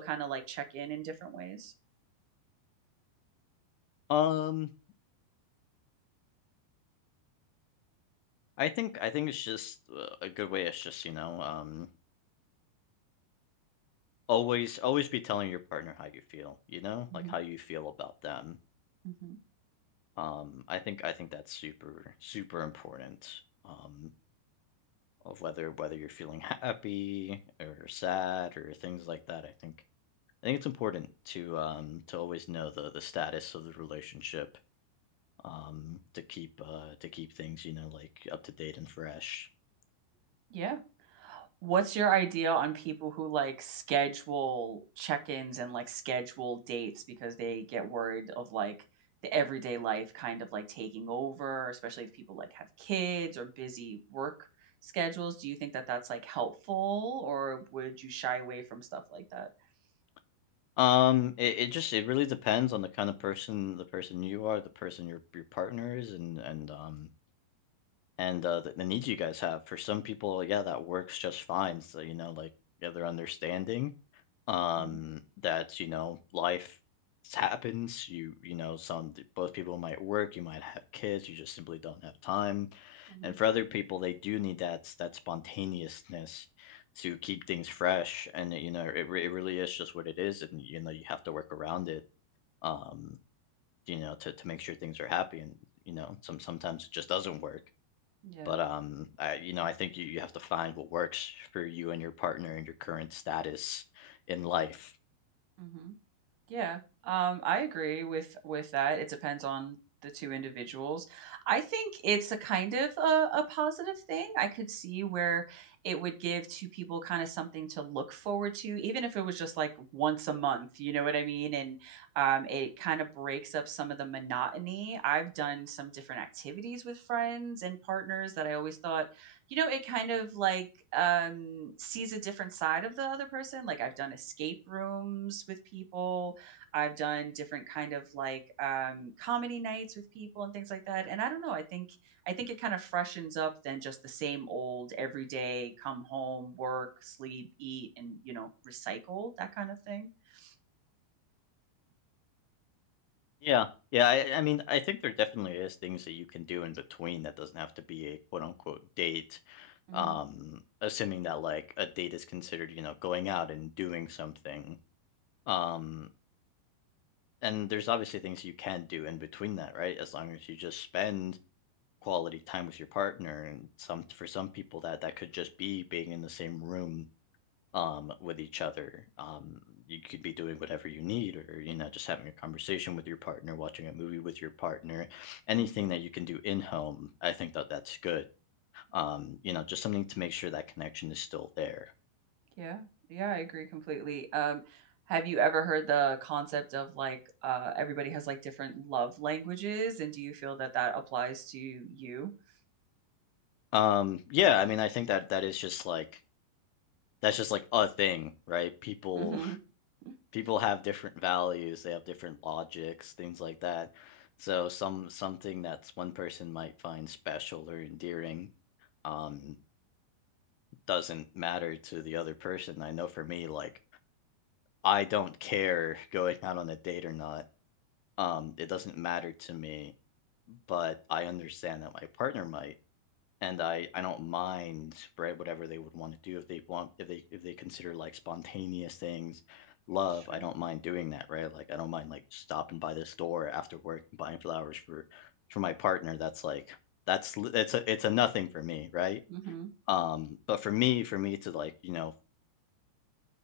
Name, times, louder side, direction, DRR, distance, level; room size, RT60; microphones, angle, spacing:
voice 1, 0.0-1.7 17.1-17.3 19.1-19.4 40.5-40.8 41.2-46.9 47.2-48.8 49.2-54.3 54.8-59.5 83.1-83.4 98.2-98.5 105.6-106.0 106.5-109.8 110.0-130.7 130.9-139.9 140.2-141.9 142.3-150.1 150.4-150.5 159.9-160.2 185.6-185.7 192.6-194.8 195.1-202.3 209.2-209.6 210.1-210.2 249.3-249.7, right 7 dB, 75° right, 8 dB, 2.8 m, -34 dB
voice 2, 4.1-4.7 8.6-11.9 14.3-18.6 20.2-24.1 25.3-29.7 30.4-34.5 35.4-39.5 60.8-67.1 68.2-72.5 72.8-73.9 74.5-76.8 77.2-92.0 92.6-93.2 93.9-95.5 95.9-97.6 98.5-104.9 153.4-164.8 165.5-166.1 167.4-171.4 172.0-177.1 177.7-179.6 179.9-188.3 188.7-191.9 203.7-206.1 207.2-209.6 210.3-218.5 219.0-219.6 220.9-223.7 224.8-227.4 228.2-229.9 230.5-232.7 233.4-246.8 247.1-249.2 249.9-252.2, left 12 dB, 80° left, 11 dB, 2.5 m, -34 dB
6.6 x 5.1 x 6.8 m, 0.32 s
omnidirectional pair, 4.9 m